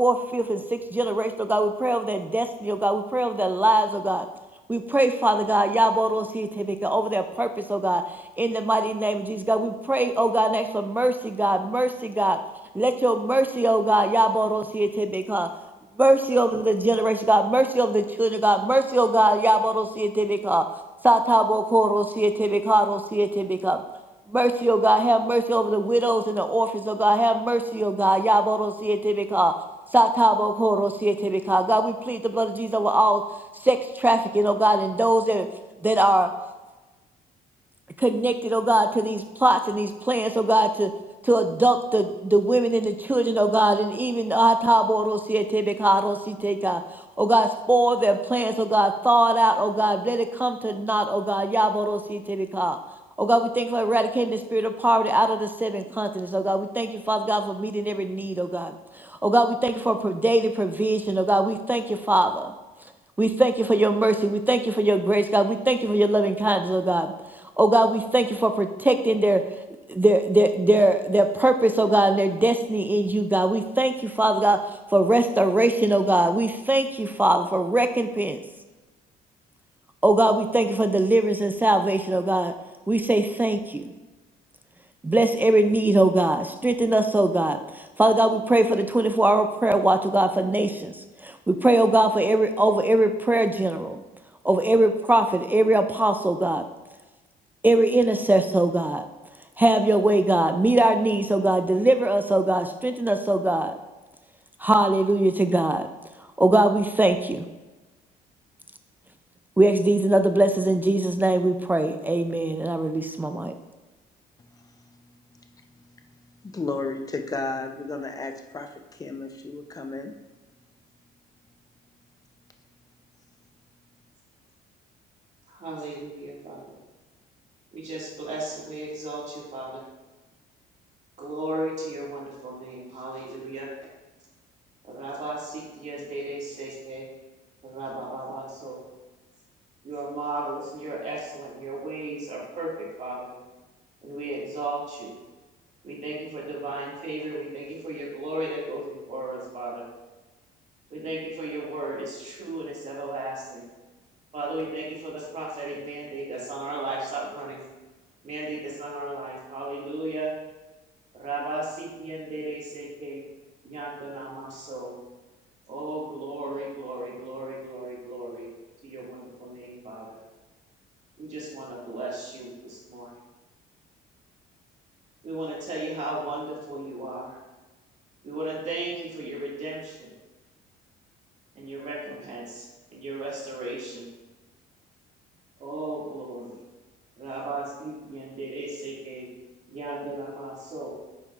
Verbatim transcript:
fourth, fifth, and sixth generation, oh God. We pray over their destiny, oh God. We pray over their lives, oh God. We pray, Father God, over their purpose, oh God, in the mighty name of Jesus, God. We pray, oh God, next for mercy, God, mercy, God. Let your mercy, oh God, mercy over the generation, God, mercy over the children, God, mercy, oh God, mercy, oh God, have mercy over the widows and the orphans, oh God, have mercy, oh God, God, we plead the blood of Jesus over all sex trafficking, oh God, and those that, that are connected, oh God, to these plots and these plans, oh God, to, to abduct the, the women and the children, oh God, and even, oh God, spoil their plans, oh God, thaw it out, oh God, let it come to naught, oh God, oh God, we thank you for eradicating the spirit of poverty out of the seven continents, oh God. We thank you, Father God, for meeting every need, oh God. Oh God, we thank you for daily provision, oh God. We thank you, Father. We thank you for your mercy. We thank you for your grace, God. We thank you for your loving kindness, oh God. Oh God, we thank you for protecting their their their their, their purpose, oh God, and their destiny in you, God. We thank you, Father God, for restoration, oh God. We thank you, Father, for recompense. Oh God, we thank you for deliverance and salvation, oh God. We say thank you. Bless every need, oh God. Strengthen us, oh God. Father God, we pray for the twenty-four hour prayer watch, oh God, for nations. We pray, oh God, for every over every prayer general, over every prophet, every apostle, God, every intercessor, oh God. Have your way, God. Meet our needs, oh God. Deliver us, oh God. Strengthen us, oh God. Hallelujah to God. Oh God, we thank you. We ask these and other blessings in Jesus' name we pray. Amen. And I release my mic. Glory to God. We're going to ask Prophet Kim if she will come in. Hallelujah, Father. We just bless and we exalt you, Father. Glory to your wonderful name. Hallelujah. You are marvelous and you're excellent. Your ways are perfect, Father. And we exalt you. We thank you for divine favor. We thank you for your glory that goes before us, Father. We thank you for your word. It's true and it's everlasting. Father, we thank you for the prophetic mandate that's on our life. Stop running. Mandate that's on our life. Hallelujah. Oh, glory, glory, glory, glory, glory to your wonderful name, Father. We just want to bless you this morning. We want to tell you how wonderful you are. We want to thank you for your redemption and your recompense and your restoration. Oh, glory.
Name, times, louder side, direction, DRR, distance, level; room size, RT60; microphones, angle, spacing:
voice 1, 0.0-4.3 4.7-8.0 8.4-12.4 12.7-15.5 16.0-20.7 21.0-23.8 24.3-29.5 29.9-33.2 33.6-35.5 35.8-36.3 38.0-40.9 41.2-46.8 47.2-52.8 53.2-62.5 63.2-67.1 67.6-69.4 69.9-74.6 74.9-78.4 80.0-82.5 82.9-83.9 85.0-94.0 94.4-96.6 97.6-99.1 99.6-103.8 104.6-105.9 106.4-107.5 109.6-113.5, right 1 dB, 10° right, 8 dB, 0.3 m, -21 dB
voice 2, 116.4-120.1, left 3 dB, 20° left, 6 dB, 0.6 m, -33 dB
voice 3, 125.6-126.8 127.7-129.8 131.2-133.7 134.8-137.1 137.6-138.8 139.8-143.3 144.0-145.1 145.8-149.8 150.9-153.6 154.3-157.6 158.2-160.3 161.1-163.2 163.6-164.9 165.7-168.5 168.8-170.2 171.2-173.1 175.2-177.4 178.2-180.1 181.6-184.1 185.6-186.6 187.2-189.3 189.7-190.9, right 2 dB, 45° right, -4 dB, 2.1 m, -35 dB
9.1 x 5.3 x 2.5 m, 1.2 s
cardioid pair, 110°, 17 cm